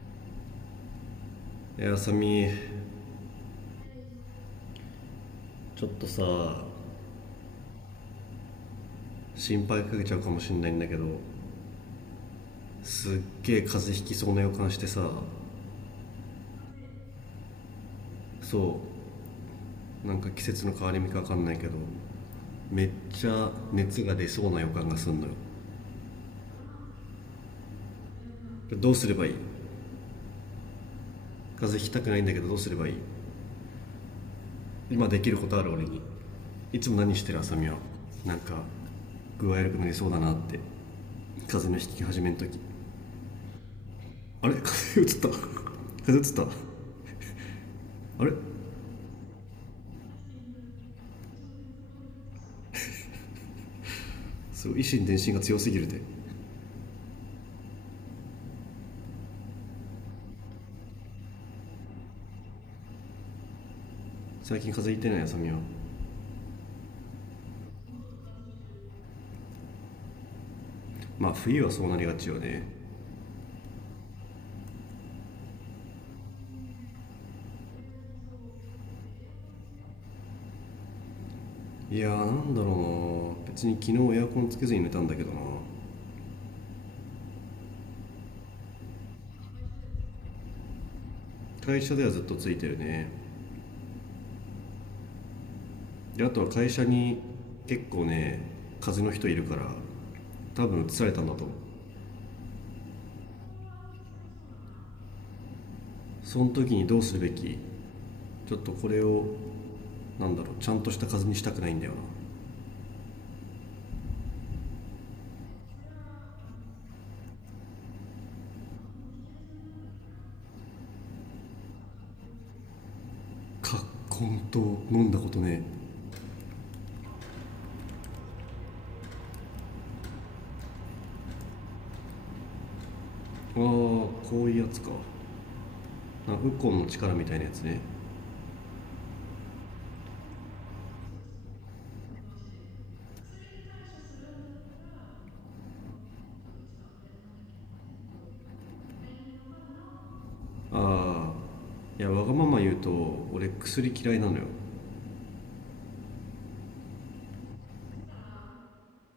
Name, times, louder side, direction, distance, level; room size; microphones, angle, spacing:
voice 1, 1.8-2.6 6.2-6.6 9.5-11.2 13.0-13.2 13.5-15.2 18.5-18.8 20.0-20.2 20.5-21.8 22.7-22.9 23.2-25.3 28.7-29.3 31.6-32.9 34.9-35.9 36.8-37.8 38.3-38.6 39.4-40.4 41.5-42.5 44.4-45.4 46.1-46.5 48.2-48.4 52.7-52.8 54.6-55.9 64.5-65.6 71.2-72.6 81.9-83.3 83.6-85.6 91.7-93.0 96.2-97.2 97.7-98.4 98.9-99.7 100.6-101.4 106.3-107.5 108.8-109.3 110.2-110.4 110.7-111.9 123.6-123.8 124.2-125.6 133.6-135.0 136.3-137.8 150.7-151.3 152.0-153.5 153.8-154.4, left 4 dB, 50° left, 0.4 m, -28 dB
voice 2, 3.7-4.2 7.5-7.9 12.7-13.0 16.5-16.9 23.8-24.3 26.5-26.8 27.9-28.6 35.5-36.0 37.7-38.3 43.4-43.7 44.0-44.2 46.5-46.8 49.1-50.9 51.2-52.9 60.1-61.3 61.7-62.7 67.5-68.8 73.7-74.1 76.0-76.9 77.6-78.5 78.9-79.9 88.9-90.1 96.8-97.3 101.3-101.8 103.2-104.9 115.4-116.8 117.1-117.3 118.6-120.3 121.6-122.6 127.8-129.0 139.5-139.9 140.2-140.5 140.8-141.5 141.9-145.2 145.8-148.3 149.0-150.0 157.4-157.5 157.8-158.5, equal, 85° left, 3.2 m, -53 dB
sound 1, 22.0-36.5, right 1 dB, 60° right, 1.2 m, -54 dB
sound 2, 126.1-128.6 129.0-129.3 129.6-130.8 131.2-131.6 131.8-132.1 132.7-132.9 133.2-133.5 133.8-134.1, left 3 dB, 65° left, 1.8 m, -56 dB
sound 3, 127.0-141.1, right 3 dB, 35° right, 0.4 m, -46 dB
25.0 x 16.0 x 2.3 m
head